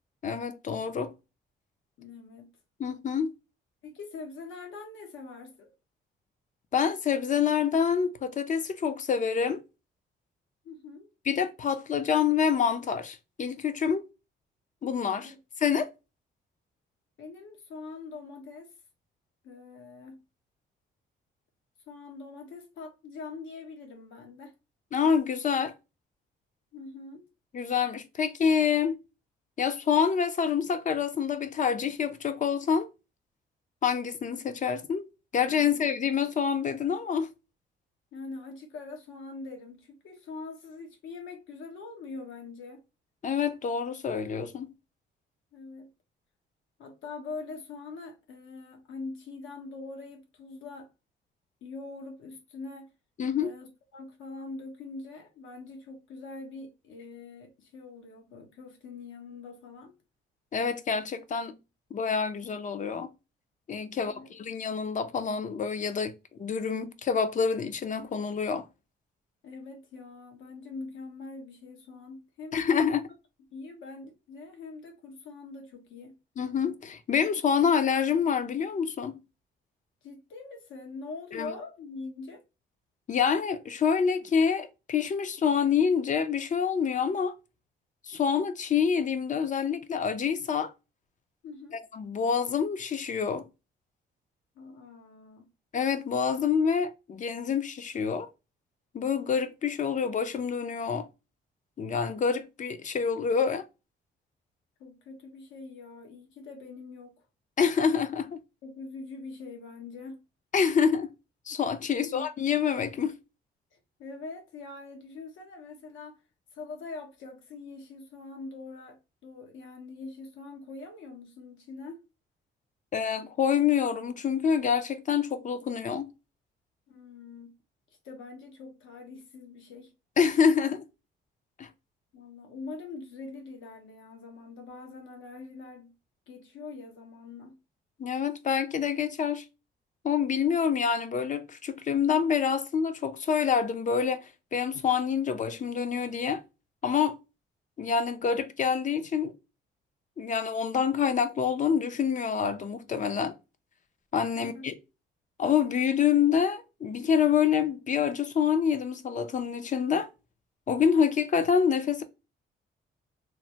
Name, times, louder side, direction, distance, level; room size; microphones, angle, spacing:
voice 1, 0.2-1.1 2.8-3.3 6.7-9.6 11.3-14.0 14.8-15.3 15.6-15.9 24.9-25.7 27.5-29.0 29.6-32.9 33.8-35.1 35.3-37.3 43.2-44.7 53.2-53.5 60.5-61.6 61.9-63.1 63.7-66.1 66.4-68.7 72.5-73.0 76.4-79.2 81.3-81.5 83.1-87.3 88.0-90.7 91.9-93.5 95.7-98.3 98.9-101.1 101.8-103.6 107.6-108.4 110.5-111.1 111.5-113.2 122.9-126.1 130.2-130.9 131.6-131.7 138.0-139.4 140.0-146.4 146.8-147.2 147.8-149.3 150.2-153.3 154.1-154.7 155.4-160.1 160.7-162.0, left 7 dB, 40° left, 0.5 m, -27 dB
voice 2, 2.0-2.5 3.8-5.7 10.6-11.1 15.2-15.4 17.2-18.7 19.4-20.2 21.9-24.5 26.7-27.3 35.6-35.8 38.1-42.8 45.5-45.9 46.8-50.9 51.6-52.9 53.4-59.9 63.9-64.3 69.4-72.9 73.5-76.1 80.0-82.4 91.4-91.8 94.5-95.5 104.8-107.1 108.6-110.2 111.9-112.2 113.7-116.2 116.5-122.0 126.9-127.5 128.0-129.9 132.1-135.9 136.3-137.5 154.3-154.8, left 3 dB, 80° left, 1.0 m, -43 dB
3.0 x 2.1 x 2.7 m
cardioid pair, 90°, 20 cm